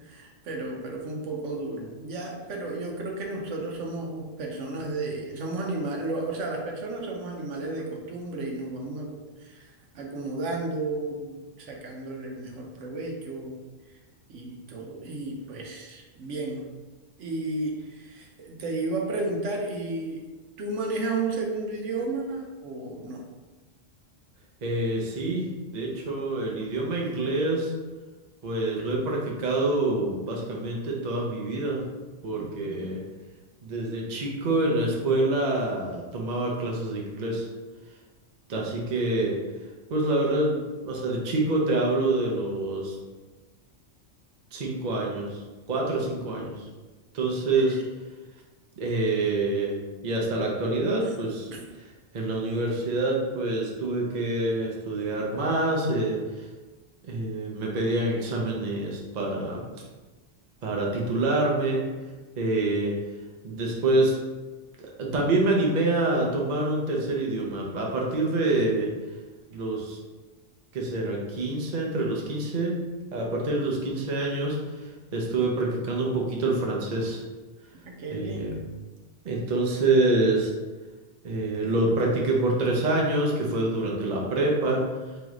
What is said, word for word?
pero, pero fue un poco duro. Ya, pero yo creo que nosotros somos personas de, somos animales, o sea, las personas somos animales de costumbre y nos vamos acomodando, sacándole el mejor provecho y todo, y pues bien. Y te iba a preguntar, ¿y tú manejas un segundo idioma o no? Eh, sí, de hecho el idioma inglés pues lo he practicado básicamente toda mi vida porque desde chico en la escuela tomaba clases de inglés. Así que, pues la verdad, o sea, de chico te hablo de los cinco años, cuatro o cinco años. Entonces, eh, y hasta la actualidad, pues en la universidad pues tuve que estudiar más, eh, eh, me pedían exámenes para, para titularme, eh, después también me animé a tomar un tercer idioma, a partir de los, ¿qué será? quince, entre los quince, a partir de los quince años estuve practicando un poquito el francés. Eh, entonces, eh, lo practiqué por tres años, que fue durante la prepa.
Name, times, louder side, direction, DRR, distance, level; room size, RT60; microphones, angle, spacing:
voice 1, 0.0-13.6 13.9-14.0 14.3-16.7 17.2-20.2 20.6-23.3 28.9-29.0 32.3-32.8 47.2-47.9 51.0-51.1 51.5-51.6 75.4-75.5 77.9-78.5, right 2 dB, 90° right, 0 dB, 1.0 m, -33 dB
voice 2, 24.6-25.5 25.7-27.7 28.4-31.8 32.2-33.0 33.6-37.5 38.5-39.4 39.9-43.0 44.5-45.4 45.7-46.5 47.1-47.8 48.8-49.7 50.0-51.5 52.1-56.4 57.0-59.7 60.6-61.8 62.4-62.9 63.4-64.1 65.0-68.9 69.5-70.0 70.7-72.8 73.1-74.6 75.1-77.2 78.1-78.5 79.2-80.5 81.2-84.8, right 2 dB, 45° right, -1 dB, 0.7 m, -26 dB
3.1 x 3.1 x 3.6 m, 1.2 s
omnidirectional pair, 1.2 m